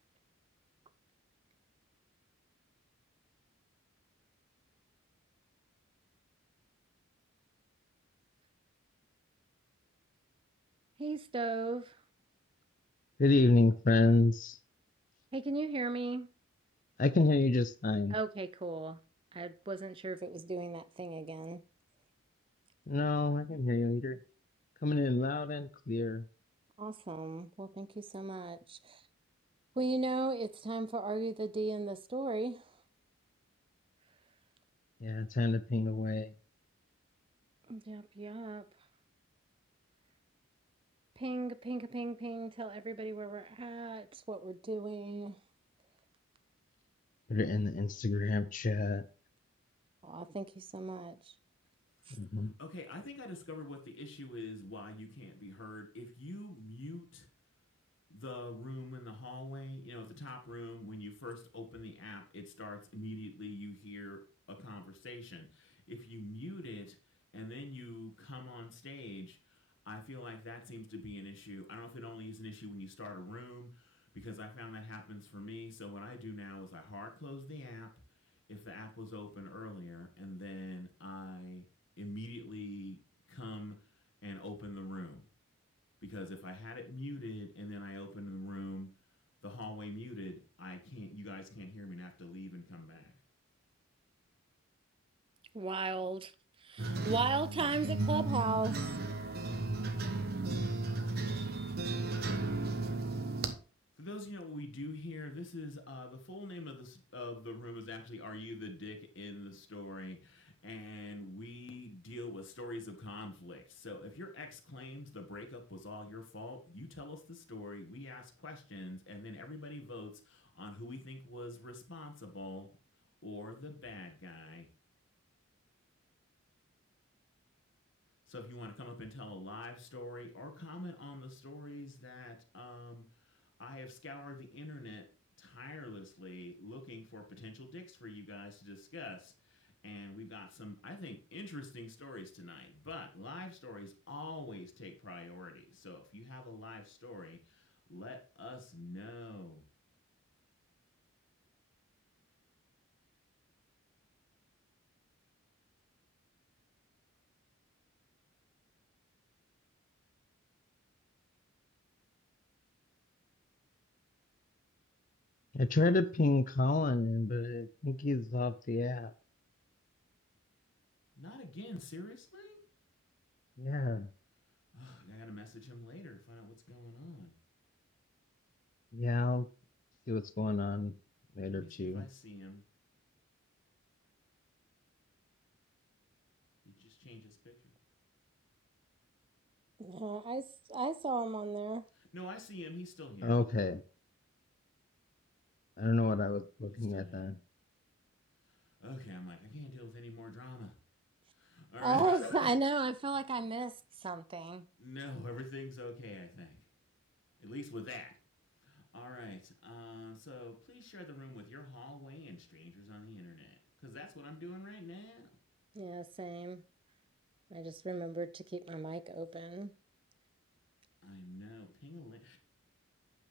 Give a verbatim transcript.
Hey, Stove. Good evening, friends. Hey, can you hear me? I can hear you just fine. Okay, cool. I wasn't sure if it was doing that thing again. No, I can hear you either. Coming in loud and clear. Awesome. Well, thank you so much. Well, you know, it's time for Are You the D in the Story? Yeah, time to ping away. Yep, yep. Ping, ping, ping, ping. Tell everybody where we're at, what we're doing. Put it in the Instagram chat. Oh, thank you so much. Mm-hmm. Okay, I think I discovered what the issue is why you can't be heard. If you mute the room in the hallway, you know, the top room, when you first open the app, it starts immediately, you hear a conversation. If you mute it and then you come on stage, I feel like that seems to be an issue. I don't know if it only is an issue when you start a room, because I found that happens for me. So what I do now is I hard close the app if the app was open earlier, and then I immediately come and open the room. Because if I had it muted and then I open the room, the hallway muted, I can't, you guys can't hear me and I have to leave and come back. Wild. Wild times at Clubhouse. For those of you know what we do here, this is uh, the full name of the, of the room is actually Are You the Dick in the Story? And we deal with stories of conflict. So if your ex claims the breakup was all your fault, you tell us the story, we ask questions, and then everybody votes on who we think was responsible or the bad guy. So if you want to come up and tell a live story or comment on the stories that um, I have scoured the internet tirelessly looking for potential dicks for you guys to discuss. And we've got some, I think, interesting stories tonight. But live stories always take priority. So if you have a live story, let us know. I tried to ping Colin in, but I think he's off the app. Not again, seriously? Yeah. Oh, I gotta message him later to find out what's going on. Yeah, I'll see what's going on later too. If I see him. He just changed his picture. Yeah, I, I saw him on there. No, I see him. He's still here. Okay. I don't know what I was looking at then. Okay, I'm like, I can't deal with any more drama. All right. Oh, I know. I feel like I missed something. No, everything's okay, I think. At least with that. All right. Uh, so please share the room with your hallway and strangers on the internet. Because that's what I'm doing right now. Yeah, same. I just remembered to keep my mic open. I know. Ping a link.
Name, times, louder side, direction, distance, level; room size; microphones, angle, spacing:
voice 1, 11.0-11.9 15.3-16.3 18.1-19.0 19.3-21.6 26.8-29.0 29.8-32.6 37.7-38.6 41.2-45.4 50.0-51.2 52.1-52.2 95.5-96.3 96.6-98.8 189.8-190.4 190.7-191.8 201.8-203.7 204.0-204.6 215.8-216.6 217.5-219.7, right 3 dB, 25° right, 0.5 m, -36 dB
voice 2, 13.2-14.6 17.0-18.1 22.9-24.2 24.8-26.2 35.0-36.3 47.3-49.1 52.1-52.5 165.5-169.1 173.6-174.1 178.9-179.5 180.1-180.9 181.4-182.1 193.2-193.8 195.8-197.4, left 2 dB, 40° left, 0.5 m, -30 dB
voice 3, 52.4-57.3 58.1-64.2 64.5-67.0 67.3-69.6 69.9-77.9 78.5-81.6 82.0-83.0 83.3-83.8 84.2-85.3 86.0-88.9 89.4-93.1 104.0-122.7 123.2-124.7 128.3-133.0 133.6-135.1 135.4-149.6 171.2-172.6 174.7-177.3 181.5-182.6 186.7-187.5 192.1-193.4 196.7-197.3 198.8-200.7 201.4-202.5 204.8-206.6 207.4-208.1 208.7-213.5 213.8-215.3 221.0-222.4, left 2 dB, 60° left, 1.9 m, -46 dB
sound 1, 96.8-103.5, right 2 dB, 45° right, 1.1 m, -35 dB
8.8 x 8.1 x 3.4 m
head